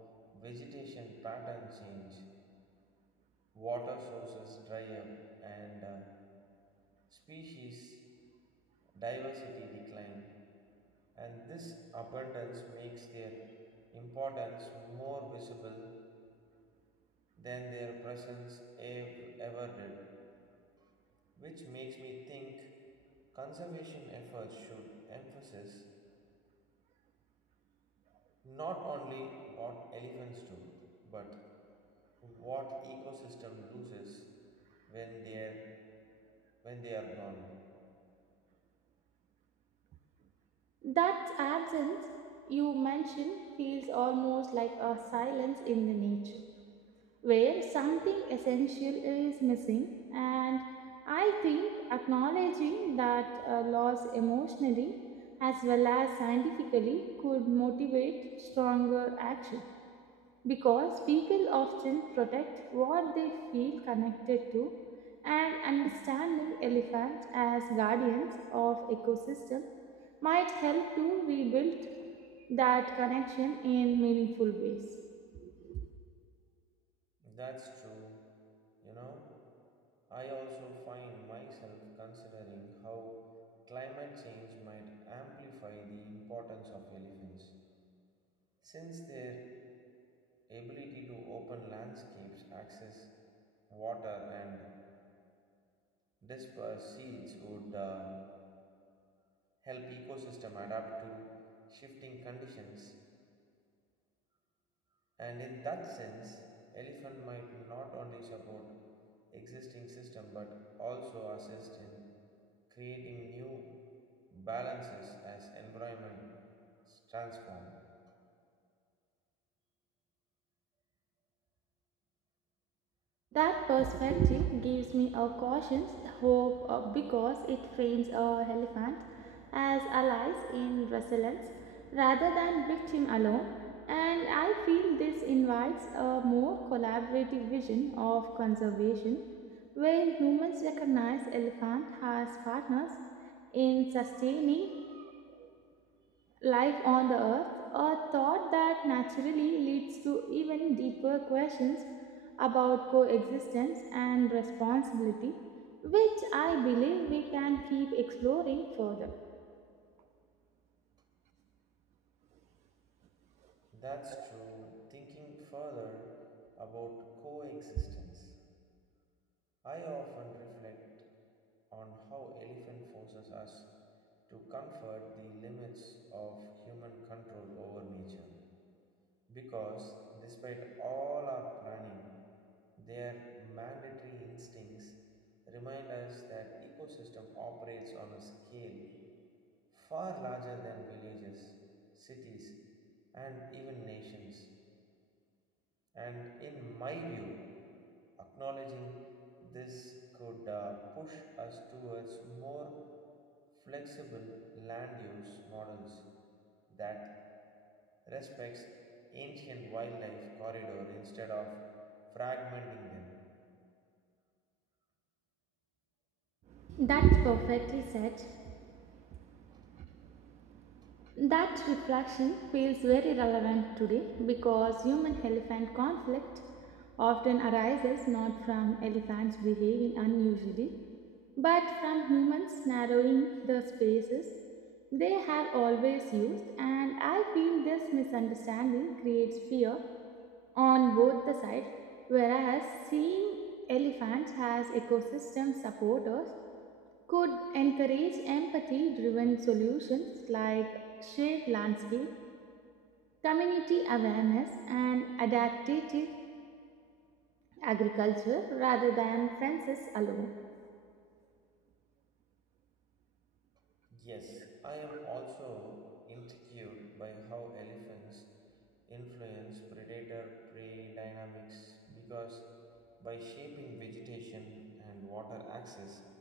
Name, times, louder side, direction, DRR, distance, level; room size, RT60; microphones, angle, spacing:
voice 1, 0.3-2.2 3.5-5.1 5.4-6.1 7.1-8.0 8.9-10.3 11.1-13.4 13.9-15.9 17.4-20.0 20.8-20.9 21.4-22.7 23.3-25.8 28.4-30.7 31.0-31.4 32.2-34.3 34.9-35.6 36.6-37.5 77.2-78.2 78.8-79.2 80.1-83.1 83.7-87.5 88.6-89.4 90.5-93.1 93.7-94.7 96.2-98.1 99.6-101.3 101.7-102.9 105.2-106.4 106.7-108.7 109.3-112.0 112.7-113.6 114.3-116.2 116.9-117.7 133.8-134.0 163.7-166.1 166.6-168.3 169.6-170.8 171.7-173.6 174.3-178.3 179.3-182.1 182.8-184.9 185.5-188.8 189.7-191.5 192.0-192.5 193.1-194.5 195.9-197.4 198.2-199.0 199.4-202.7 203.6-206.0 206.7-207.0 208.1-208.7 209.1-211.6 212.1-213.1 219.5-219.6 263.9-265.8 266.1-268.2 268.9-272.4 273.0-276.0, right 3 dB, 25° right, 6 dB, 4.1 m, -46 dB
voice 2, 40.8-42.0 42.5-46.4 47.2-50.6 51.1-54.9 55.4-59.6 60.4-64.7 65.2-69.7 70.2-71.9 72.5-74.8 75.4-75.8 123.3-139.2 139.8-142.9 143.5-145.2 146.4-151.8 152.2-155.3 155.8-159.2 216.7-218.3 219.8-219.9 221.2-226.4 226.7-230.7 231.4-234.3 234.9-239.8 240.5-241.7 242.1-243.4 243.7-246.3 247.1-252.1 253.2-256.1 257.6-260.3, right 9 dB, 45° right, 8 dB, 1.1 m, -31 dB
23.0 x 21.0 x 7.3 m, 2.5 s
supercardioid pair, 110°, 16 cm